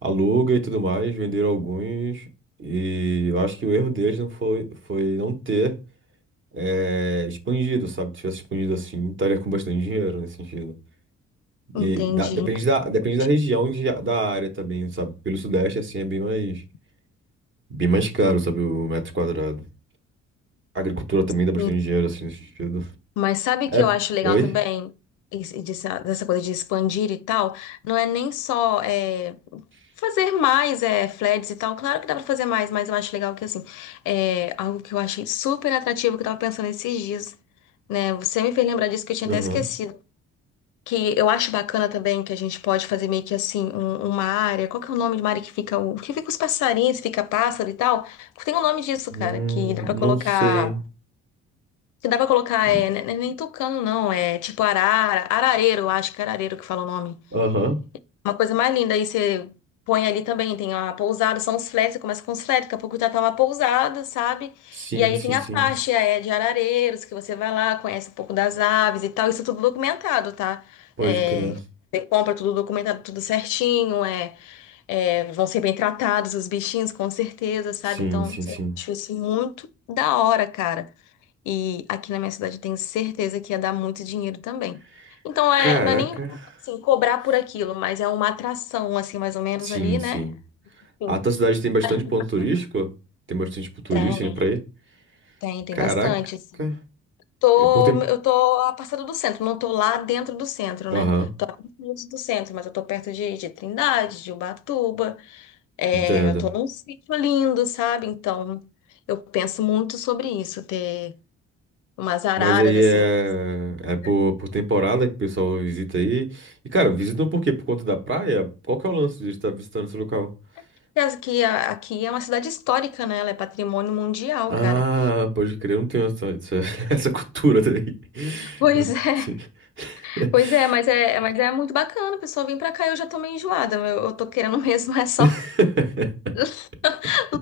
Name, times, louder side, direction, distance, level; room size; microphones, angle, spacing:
voice 1, 0.0-2.3 2.6-5.8 6.5-10.7 11.7-16.6 17.7-19.6 20.7-22.9 23.7-23.9 24.2-24.5 39.2-39.6 49.1-50.8 52.7-52.8 57.3-57.8 64.8-65.7 71.0-71.6 77.9-78.7 85.6-86.3 89.6-90.3 91.1-92.9 93.3-94.6 95.7-96.1 96.6-96.8 97.9-98.0 100.9-101.3 106.1-106.4 112.4-120.3 124.5-127.8 128.1-128.9 129.8-130.7 135.2-136.3, right 2 dB, 40° right, 0.9 m, -24 dB
voice 2, 11.7-12.5 21.6-21.7 23.2-24.9 25.3-29.6 30.0-37.3 37.9-40.0 40.9-50.7 52.0-57.2 58.2-59.5 59.9-70.6 71.0-71.6 71.9-80.9 81.5-84.8 85.2-86.2 86.7-90.2 91.0-91.1 91.8-92.0 92.3-92.6 93.9-94.4 95.4-96.4 97.4-101.1 101.8-105.5 105.8-108.6 109.1-111.1 112.0-113.0 121.0-124.8 128.3-129.3 130.0-135.3 136.4-137.4, left 12 dB, 85° left, 0.5 m, -24 dB
5.2 x 3.2 x 3.1 m
cardioid pair, 90°, 30 cm